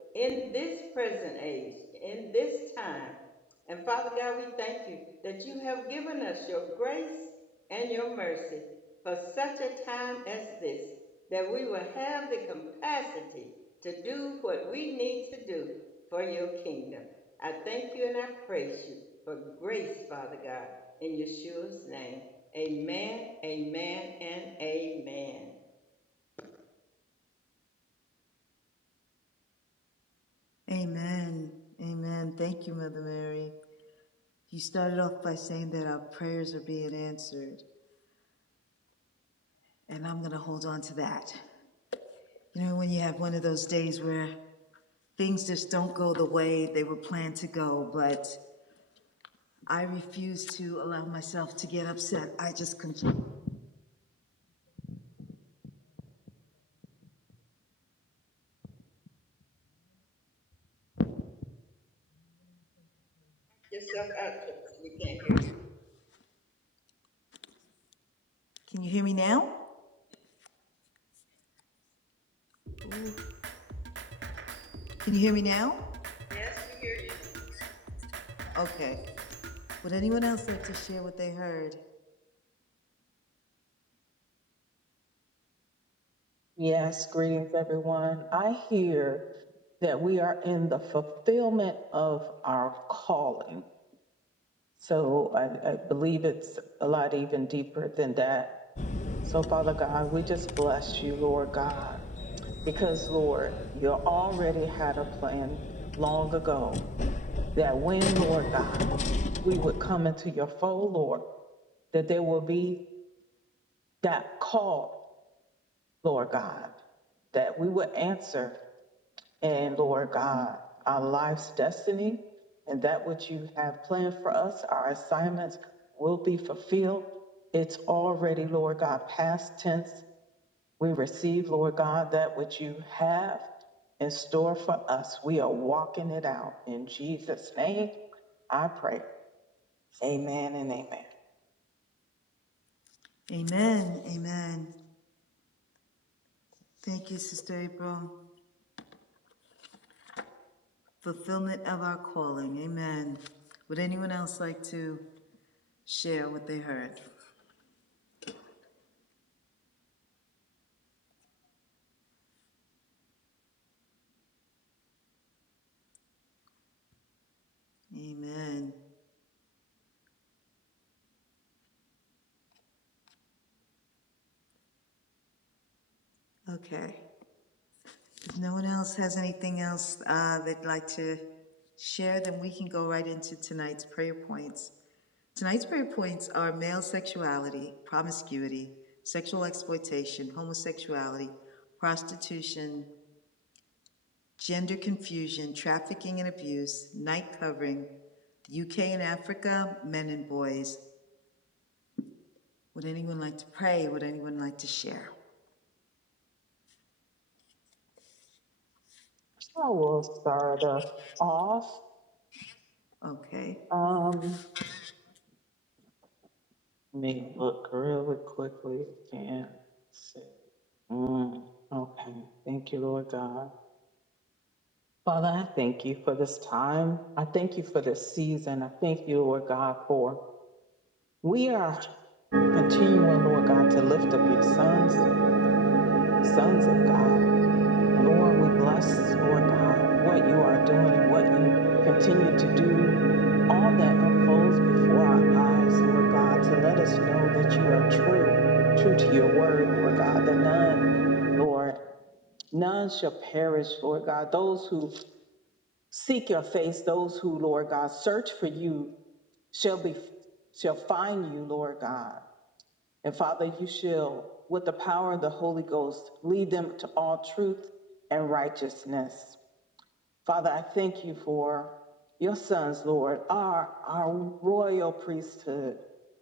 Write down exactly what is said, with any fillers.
in this present age, in this time. And Father God, we thank you that you have given us your grace and your mercy for such a time as this, that we will have the capacity to do what we need to do for your kingdom. I thank you and I praise you for grace, Father God, in Yeshua's name. Amen, amen, and amen. Amen. Amen. Thank you, Mother Mary. You started off by saying that our prayers are being answered. And I'm going to hold on to that. You know, when you have one of those days where things just don't go the way they were planned to go, but I refuse to allow myself to get upset. I just continue. Yourself out, we can't hear you. Can you hear me now? Ooh. Can you hear me now? Yes, we hear you. Okay. Would anyone else like to share what they heard? Yes, greetings everyone. I hear that we are in the fulfillment of our calling. So I, I believe it's a lot even deeper than that. So Father God, we just bless you, Lord God, because Lord, you already had a plan long ago that when, Lord God, we would come into your fold, Lord, that there will be that call, Lord God, that we would answer, and Lord God, our life's destiny and that which you have planned for us, our assignments will be fulfilled. It's already, Lord God, past tense. We receive, Lord God, that which you have in store for us. We are walking it out. In Jesus' name, I pray. Amen and amen. Amen. Amen. Thank you, Sister April. Fulfillment of our calling. Amen. Would anyone else like to share what they heard? Amen. Okay. If no one else has anything else uh, they'd like to share, then we can go right into tonight's prayer points. Tonight's prayer points are male sexuality, promiscuity, sexual exploitation, homosexuality, prostitution, gender confusion, trafficking and abuse, night covering, U K and Africa, men and boys. Would anyone like to pray? Would anyone like to share? I will start us off. Okay. Um, let me look really quickly and see. Mm, okay. Thank you, Lord God. Father, I thank you for this time. I thank you for this season. I thank you, Lord God, for we are continuing, Lord God, to lift up your sons, sons of God. Lord, we bless, Lord God, what you are doing and what you continue to do, all that unfolds before our eyes, Lord God, to let us know that you are true, true to your word, Lord God, that none, Lord, none shall perish, Lord God. Those who seek your face, those who, Lord God, search for you shall be, shall find you, Lord God. And Father, you shall, with the power of the Holy Ghost, lead them to all truth and righteousness. Father, I thank you for your sons, Lord, our, our royal priesthood.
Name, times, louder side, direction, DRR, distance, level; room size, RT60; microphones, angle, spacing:
voice 1, 0.1-3.1 3.7-7.2 7.7-8.6 9.0-10.8 11.3-13.5 13.8-15.7 16.1-17.0 17.4-19.0 19.3-20.7 21.0-22.2 22.5-25.5 63.7-64.3 64.7-65.3 76.3-77.3, left 1 dB, 10° left, 6 dB, 4.4 m, -36 dB
voice 2, 30.7-31.5 31.8-33.5 34.5-37.6 39.9-41.7 42.5-44.4 45.2-48.4 49.6-53.6 54.9-55.3 61.0-61.1 62.8-62.9 63.9-64.0 65.2-65.5 68.7-69.5 72.8-73.2 75.0-75.8 77.5-77.7 78.4-79.0 79.8-81.8 143.3-144.7 146.8-148.1 149.6-150.3 151.0-153.3 153.7-155.0 155.9-157.3 158.2-158.5 167.9-168.7 176.5-177.0 177.8-181.2 181.8-184.7 185.4-188.7 189.0-192.9 194.4-197.9 198.5-200.8 202.0-202.1 202.7-205.1 208.9-209.0 210.8-211.1 212.3-212.5 213.0-213.6 214.2-214.9, left 2 dB, 75° left, 10 dB, 1.4 m, -32 dB
Drum kit, 72.7-81.0, right 3 dB, 65° right, 2.1 m, -42 dB
voice 3, 86.6-89.2 89.8-93.6 94.8-98.5 99.2-102.0 102.4-105.6 106.0-106.8 107.6-108.9 109.4-111.2 111.9-112.8 114.0-114.9 116.0-116.7 117.3-118.6 119.4-122.2 122.7-125.6 126.0-127.0 127.5-129.8 130.8-133.5 134.0-137.9 138.5-139.0 140.0-141.1 209.6-210.8 211.2-211.8 213.7-214.4 216.9-219.5 219.9-220.3 220.9-221.4 221.7-223.5 225.1-230.2 231.2-231.9 232.5-235.0 236.2-237.2 237.9-241.5 241.8-242.9 243.5-248.4 248.8-251.0 251.4-251.8 252.5-255.0 255.9-258.9 259.5-260.1 260.5-262.2 263.0-264.2 264.5-267.6 268.1-269.2 270.3-271.7 272.2-275.8, right 2 dB, 25° right, 10 dB, 0.8 m, -29 dB
sound 1, 98.8-110.0, left 2 dB, 40° left, 0.8 m, -34 dB
sound 2, 232.3-251.5, right 3 dB, 85° right, 0.9 m, -22 dB
28.0 x 23.0 x 7.9 m, 1.1 s
head